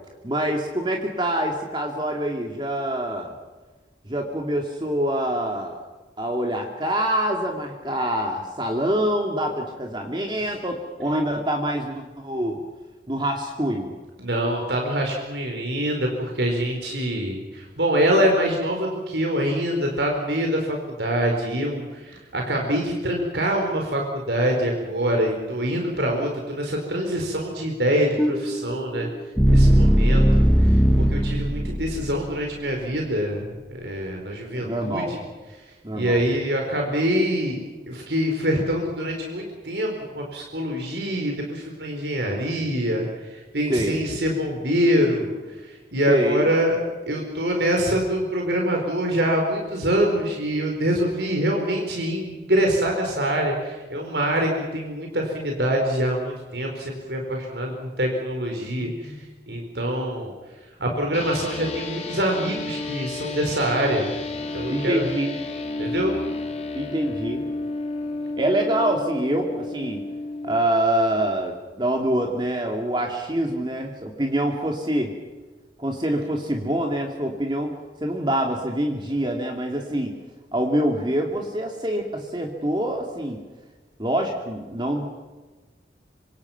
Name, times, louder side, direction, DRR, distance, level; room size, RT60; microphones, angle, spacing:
voice 1, 0.2-3.3 4.0-5.8 6.2-12.6 13.1-13.9 30.1-30.4 34.5-35.1 35.8-36.2 43.7-44.0 46.1-46.5 58.8-59.2 64.7-65.4 66.7-67.4 68.4-70.0 70.4-75.1 75.8-77.7 78.0-80.1 80.5-83.4 84.0-85.0, right 1 dB, 25° right, 1 dB, 2.6 m, -25 dB
voice 2, 14.2-29.1 29.5-35.2 35.6-37.6 37.9-46.8 47.1-60.3 60.8-64.1 64.5-65.1 65.8-66.1, equal, 80° right, 1 dB, 4.8 m, -25 dB
sound 1, 28.2-32.3, equal, 5° left, 1.5 m, -19 dB
sound 2, 61.1-70.6, left 2 dB, 40° left, 3.6 m, -32 dB
26.5 x 26.0 x 6.0 m, 1.3 s
head